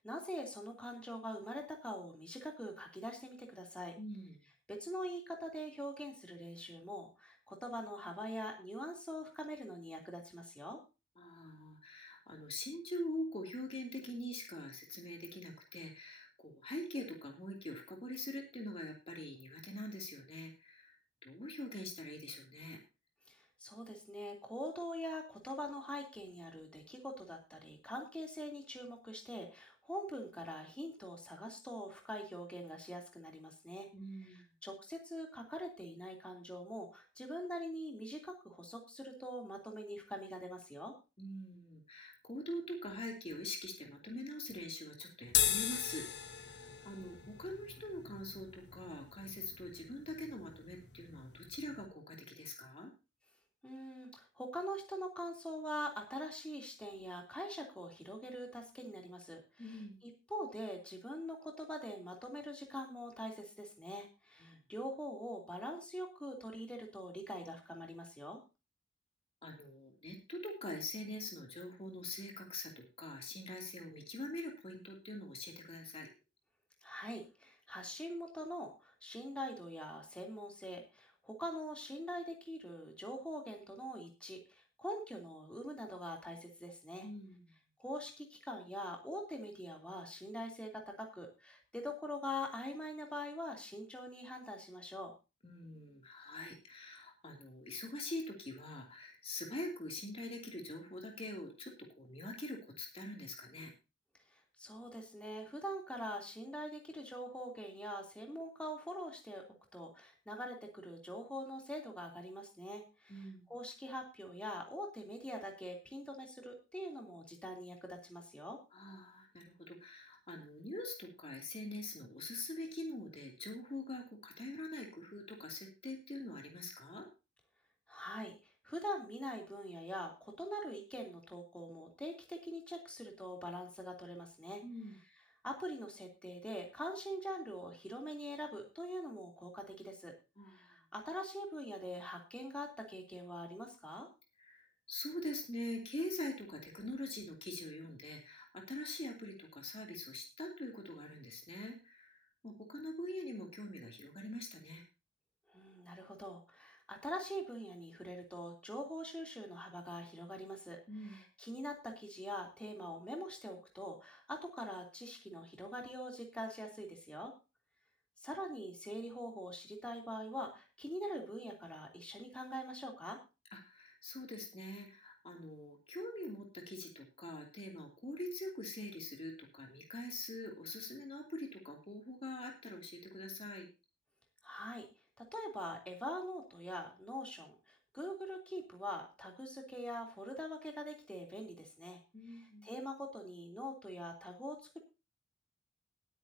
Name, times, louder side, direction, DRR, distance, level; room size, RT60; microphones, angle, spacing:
voice 1, 0.0-3.9 4.7-10.8 23.3-33.9 34.2-40.9 53.6-68.4 76.8-87.1 87.8-95.1 104.3-109.4 109.7-118.6 127.9-128.3 128.6-134.6 135.4-140.1 140.5-144.1 155.5-167.3 168.2-173.2 184.4-184.9 185.2-192.0 192.3-194.8, equal, 5° left, 0 dB, 3.1 m, -44 dB
voice 2, 4.0-4.4 11.2-22.8 33.9-34.4 41.2-46.6 46.8-52.9 59.6-60.0 64.4-64.6 69.4-76.1 87.0-87.4 95.4-103.7 113.1-113.5 118.7-127.1 134.6-135.0 140.4-140.7 144.4-154.8 160.9-161.2 173.5-183.7 192.1-192.7, left 1 dB, 35° left, 1 dB, 2.8 m, -44 dB
sound 1, 45.3-51.9, left 10 dB, 70° left, 1.5 m, -39 dB
20.5 x 9.1 x 2.8 m, 0.29 s
head